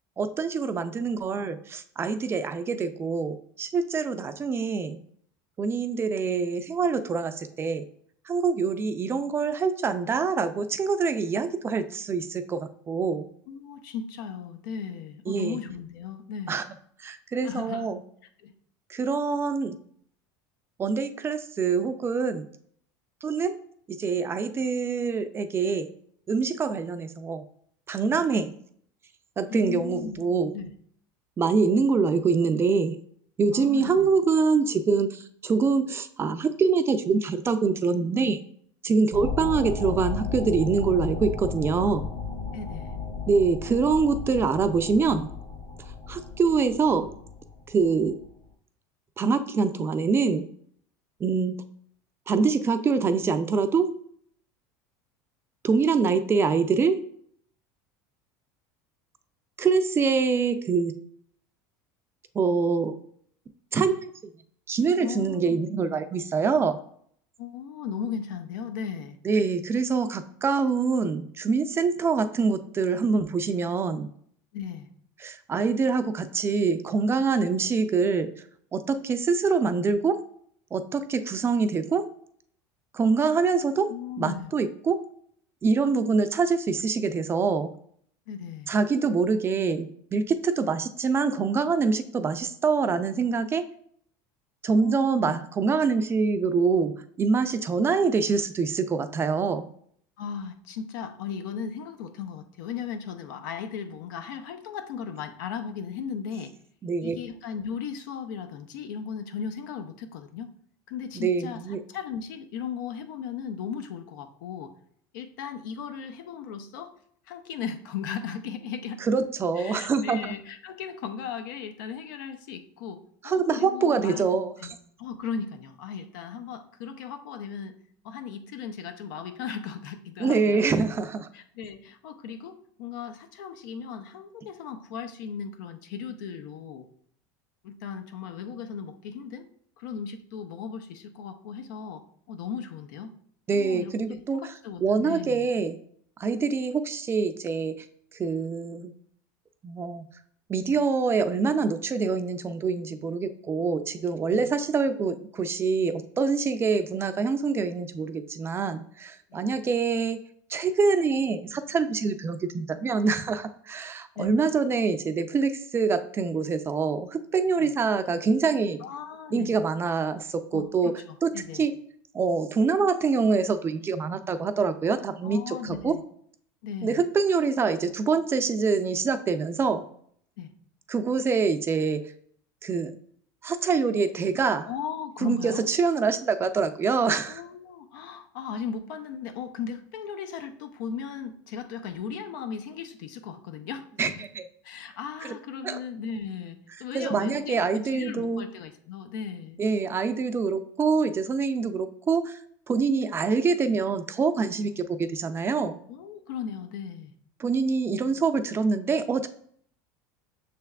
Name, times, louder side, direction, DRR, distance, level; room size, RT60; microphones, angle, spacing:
voice 1, 0.2-5.0 5.6-7.9 8.3-13.3 15.3-15.6 16.5-16.6 17.0-18.0 18.9-19.8 20.8-22.5 23.2-23.6 23.9-25.9 26.3-27.4 27.9-28.5 29.4-30.5 31.4-33.0 33.4-38.4 38.8-42.1 43.3-45.3 46.1-47.1 47.7-48.2 49.2-50.5 51.2-51.6 52.3-54.0 55.6-57.1 59.6-61.0 62.3-63.0 63.7-64.1 64.7-66.8 69.2-74.1 75.2-78.3 78.7-80.2 80.7-82.1 82.9-83.9 84.2-85.1 85.6-87.7 88.7-93.7 94.6-99.6 106.8-107.2 111.1-111.8 119.1-120.3 123.2-124.5 130.2-131.3 143.5-144.5 144.8-145.8 146.2-147.9 148.2-148.9 149.6-150.0 150.5-160.2 160.5-168.8 169.3-170.9 171.2-171.7 172.1-175.9 176.8-179.8 180.9-182.0 182.6-182.9 183.4-184.7 185.2-187.4 194.0-194.4 195.2-195.3 195.6-195.8 196.9-198.4 199.6-202.4 202.7-205.8 207.4-209.3, right 5 dB, 25° right, 10 dB, 0.4 m, -25 dB
voice 2, 13.5-16.6 17.4-17.9 18.4-18.5 28.1-28.2 29.5-30.2 30.5-30.7 33.5-34.1 42.5-43.0 65.0-65.6 67.4-69.2 74.5-74.9 83.9-84.5 88.3-88.7 94.7-95.4 100.2-106.5 107.0-110.5 110.9-111.6 111.9-114.7 115.1-116.9 117.3-119.0 119.6-124.7 125.0-127.8 128.0-130.6 131.3-136.9 137.6-139.5 139.8-143.1 143.5-145.5 154.3-154.5 159.3-159.4 164.2-164.4 167.6-167.7 168.8-169.6 170.5-171.7 175.2-176.0 176.6-177.0 180.4-180.5 184.6-185.7 187.3-193.9 194.2-194.3 194.6-199.6 204.8-204.9 205.9-207.1, left 7 dB, 85° left, 9 dB, 0.5 m, -36 dB
sound 1, 39.1-48.3, left 4 dB, 65° left, 1.6 m, -34 dB
6.4 x 3.3 x 2.3 m, 0.63 s
supercardioid pair, 115°, 10 cm